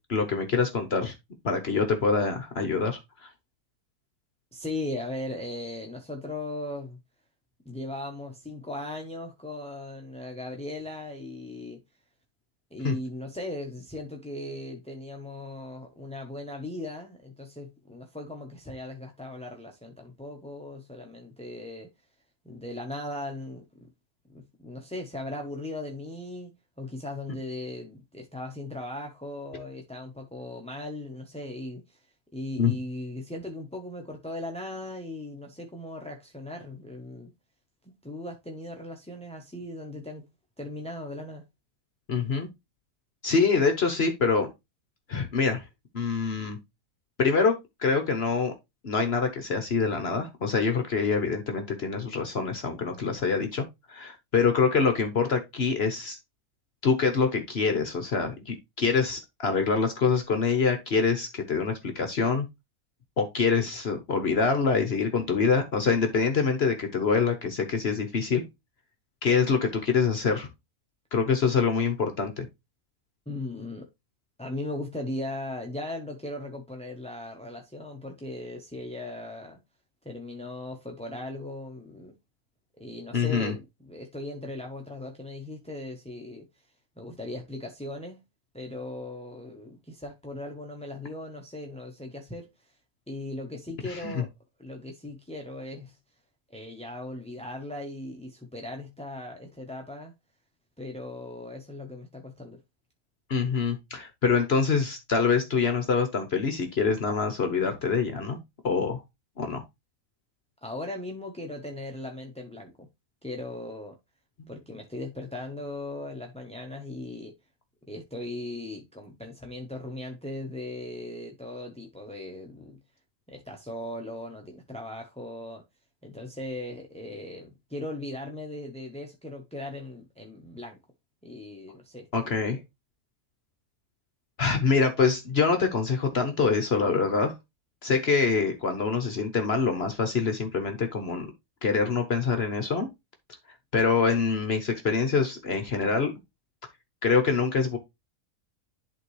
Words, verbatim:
lo que me quieras contar para que yo te pueda ayudar. Sí, a ver, eh, nosotros llevábamos cinco años con eh, Gabriela y, y no sé, siento que teníamos una buena vida, entonces no fue como que se haya desgastado la relación tampoco, solamente de la nada, n- no sé, se habrá aburrido de mí o quizás donde estaba sin trabajo y estaba un poco mal, no sé, y, y, y siento que un poco me cortó de la nada y no sé cómo reaccionar. Em, ¿Tú has tenido relaciones así donde te han terminado de la nada? Ujú. Sí, de hecho sí, pero mira, mm, primero creo que no, no hay nada que sea así de la nada. O sea, yo creo que ella evidentemente tiene sus razones, aunque no te las haya dicho. Pero creo que lo que importa aquí es tú qué es lo que quieres. O sea, y- ¿quieres arreglar las cosas con ella? ¿Quieres que te dé una explicación? ¿O quieres eh, olvidarla y seguir con tu vida? O sea, independientemente de que te duela, que sé que sí es difícil, ¿qué es lo que tú quieres hacer? Creo que eso es algo muy importante. Mm, a mí me gustaría, ya no quiero recomponer la relación porque si ella terminó fue por algo. mm, Y no Ujú, sé, estoy entre las otras dos que me dijiste de si me gustaría explicaciones, pero quizás por algo no me las dio, no sé, no sé qué hacer. Y lo que sí quiero, lo que sí quiero es eh, ya olvidarla y, y superar esta, esta etapa, pero eso es lo que me está costando. ujú. Pero entonces tal vez tú ya no estabas tan feliz y quieres nada más olvidarte de ella, ¿no? O, o no. Ahora mismo quiero tener la mente en blanco. Quiero, porque me estoy despertando en las mañanas y, y estoy con pensamientos rumiantes de todo tipo, de estás solo, no tienes trabajo. Entonces, eh, quiero olvidarme de, de, de eso, quiero quedar en, en blanco. Y no sé, Ok. estoy... Mira, pues yo no te aconsejo tanto eso, la verdad. Sé que cuando uno se siente mal, lo más fácil es simplemente como querer no pensar en eso, pero en mis experiencias en general, creo que nunca es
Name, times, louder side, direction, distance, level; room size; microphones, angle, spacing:
voice 1, 0.1-1.1 1.4-3.0 12.8-13.0 32.6-32.7 42.1-42.5 43.2-44.5 45.1-45.6 45.9-46.6 47.2-48.5 48.8-56.2 56.8-62.5 63.2-68.4 69.2-70.5 71.1-72.5 83.1-83.5 93.8-94.2 103.3-108.4 108.6-109.0 109.4-109.6 132.1-132.6 134.4-137.3 137.8-141.3 141.6-142.9 143.7-146.1 147.0-147.8, left 5 dB, 50° left, 1.0 m, -25 dB
voice 2, 4.5-7.0 7.6-11.8 12.7-21.9 22.4-23.9 24.3-26.5 26.8-32.0 32.3-37.3 37.8-40.2 40.6-41.4 73.3-73.9 74.4-79.6 80.0-82.1 82.8-86.4 87.0-88.2 88.5-92.7 93.1-94.3 94.6-96.0 96.5-100.1 100.8-102.6 110.6-112.9 113.2-113.9 114.5-117.3 117.9-122.8 123.3-125.6 126.0-130.8 131.2-132.6, left 1 dB, 5° left, 0.6 m, -38 dB
11.0 x 3.7 x 3.1 m
omnidirectional pair, 1.6 m